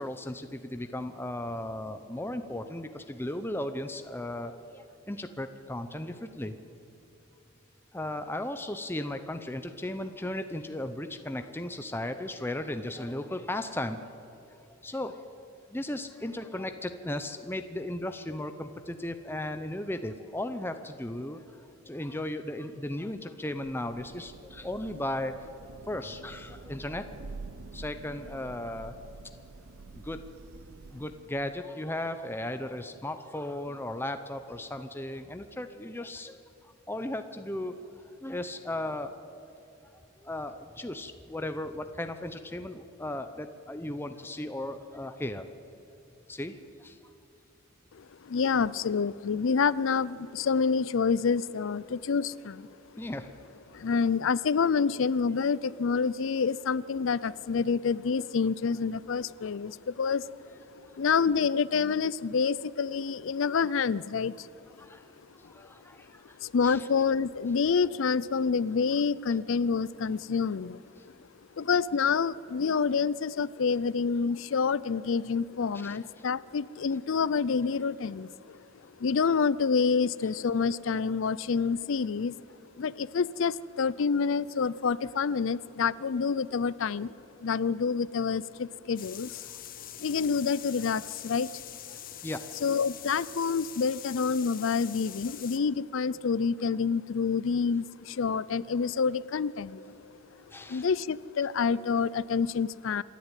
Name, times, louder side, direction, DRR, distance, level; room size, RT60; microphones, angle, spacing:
voice 1, 0.0-6.6 7.9-14.2 14.8-15.2 15.7-27.1 27.7-29.0 29.9-30.2 30.9-36.4 36.9-37.8 38.2-39.1 40.2-45.5 46.3-47.0 53.0-53.3 64.8-65.0 65.3-66.4 66.6-66.9 75.7-76.3 92.2-92.6 100.5-100.9, left 1 dB, 10° left, 8 dB, 0.7 m, -36 dB
Thunder / Rain, 23.8-31.6, right 3 dB, 85° right, 0.8 m, -47 dB
voice 2, 47.9-52.7 53.7-60.3 61.0-64.5 66.4-70.8 71.6-78.3 79.0-82.4 82.8-87.1 87.4-89.4 90.0-91.6 92.6-99.9 100.7-103.0, left 5 dB, 65° left, 20 dB, 0.4 m, -28 dB
sound 1, 89.0-95.6, left 12 dB, 40° left, 0.9 m, -44 dB
27.0 x 11.5 x 9.0 m, 2.7 s
head